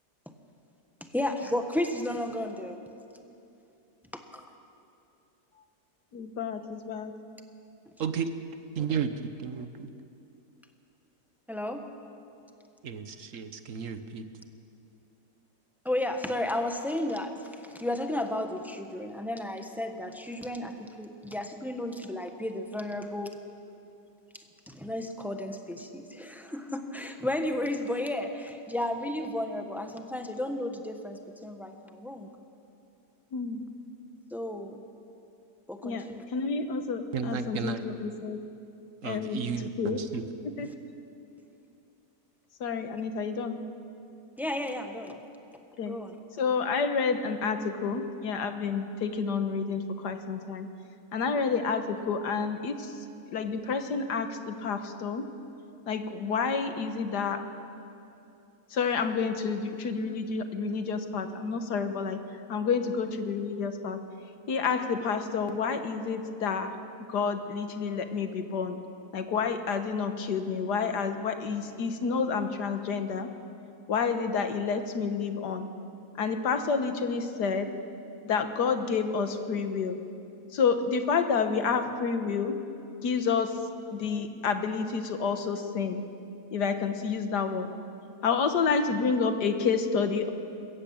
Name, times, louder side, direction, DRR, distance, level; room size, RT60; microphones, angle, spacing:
voice 1, 1.1-2.8 4.3-4.4 11.5-11.8 15.8-23.3 24.7-32.3 34.3-34.8 35.7-36.2 44.4-45.2 45.9-46.1, left 1 dB, ahead, 5 dB, 1.0 m, -33 dB
voice 2, 6.1-7.1 33.3-33.6 35.8-38.4 39.0-39.4 39.8-40.0 40.5-40.7 42.6-43.6 45.8-46.0 46.4-50.7 51.1-52.9 53.3-55.3 55.9-57.4 58.7-62.2 62.5-64.0 64.5-66.7 67.1-68.8 69.1-73.3 73.9-75.7 76.2-77.7 78.3-80.0 80.5-82.6 83.0-83.5 83.9-86.0 86.5-87.7 88.2-90.3, left 5 dB, 85° left, 8 dB, 1.8 m, -29 dB
voice 3, 8.0-8.3 8.7-9.9 12.8-14.3 37.1-37.8 39.0-40.2 40.6-40.7, right 6 dB, 55° right, 9 dB, 1.3 m, -33 dB
21.5 x 14.5 x 8.7 m, 2.6 s
omnidirectional pair, 1.7 m